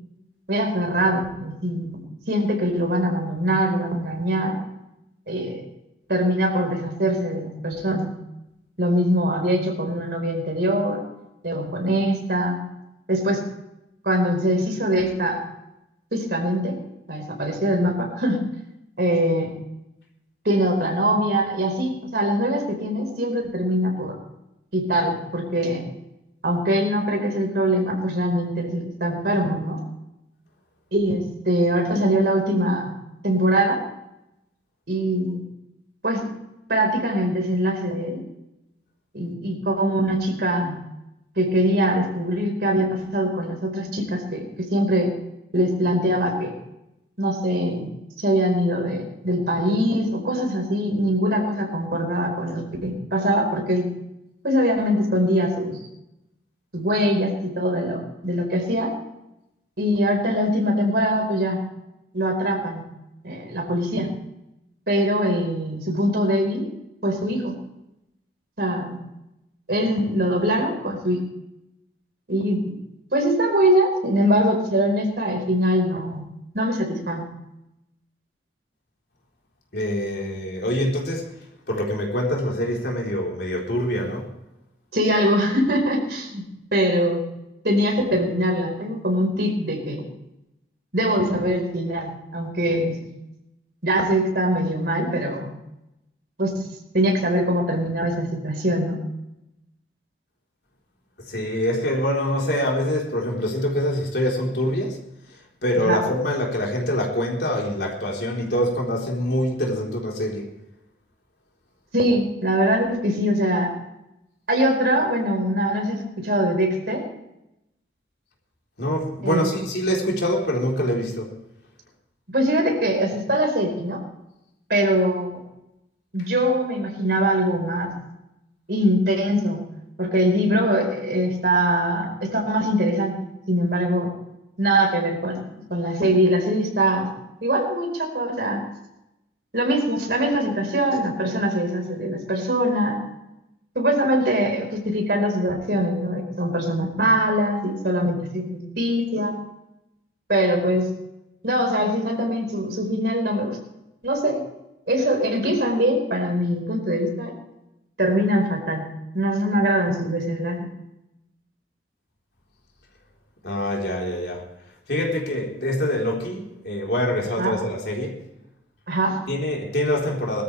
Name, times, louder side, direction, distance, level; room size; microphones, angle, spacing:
voice 1, 0.5-4.6 5.3-5.7 6.1-8.1 8.8-11.0 11.4-12.6 13.1-13.4 14.0-15.4 16.1-16.8 17.1-18.4 19.0-19.5 20.4-24.1 24.7-25.8 26.4-29.8 30.9-32.9 33.2-33.8 34.9-35.4 36.0-36.3 36.7-38.2 39.1-40.8 41.4-45.1 45.5-46.5 47.2-47.9 48.2-53.9 54.4-55.8 56.7-58.9 59.8-61.6 62.1-62.8 63.2-64.1 64.9-66.7 67.0-67.6 68.6-69.0 69.7-71.2 72.3-72.8 73.1-76.2 76.5-77.3 84.9-86.4 86.7-87.2 87.6-90.1 90.9-93.1 93.8-95.5 96.4-99.0 105.8-106.0 111.9-113.7 114.5-117.0 119.2-119.6 122.3-124.0 124.7-125.3 126.1-127.9 128.7-129.6 130.0-134.1 134.6-138.6 139.5-143.0 143.7-149.4 150.3-150.9 151.4-153.6 154.0-154.4 154.9-157.3 158.0-158.8 159.1-160.7 167.4-167.5 168.9-169.2, equal, 65° right, 4.4 m, -22 dB
voice 2, 79.7-81.3 81.7-84.3 101.3-105.0 105.6-110.5 118.8-121.3 163.4-164.4 164.9-168.1 169.3-170.4, equal, 70° left, 4.0 m, -25 dB
21.5 x 13.5 x 3.4 m
head